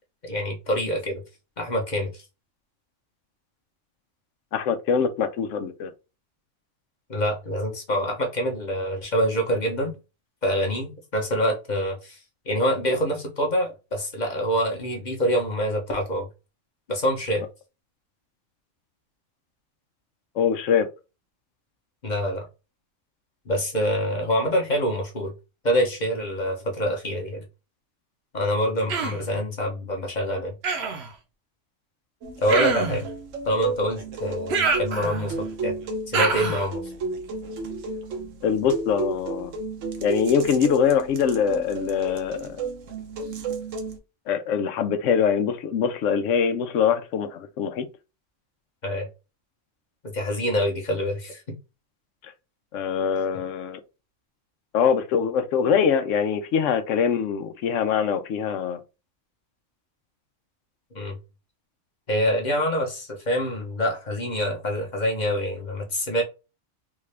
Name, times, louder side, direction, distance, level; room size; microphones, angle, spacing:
voice 1, 0.2-1.2 1.6-2.2 7.1-9.9 10.4-12.2 12.5-16.3 16.9-17.4 22.0-22.4 23.5-25.3 25.6-27.4 28.3-30.6 32.4-33.1 33.4-35.8 36.1-36.8 48.8-49.1 50.0-51.4 60.9-61.2 62.1-66.2, equal, 40° left, 0.9 m, -26 dB
voice 2, 4.5-5.9 20.4-20.9 38.4-39.5 40.0-42.5 44.3-47.9 52.7-53.8 54.7-58.8, left 7 dB, 85° left, 1.0 m, -23 dB
Human voice, 28.9-29.3 30.6-31.1 32.5-33.1 34.5-35.4 36.1-36.7, right 4 dB, 60° right, 0.9 m, -25 dB
sound 1, 32.2-44.0, right 3 dB, 85° right, 1.1 m, -33 dB
3.6 x 2.4 x 3.2 m
omnidirectional pair, 1.3 m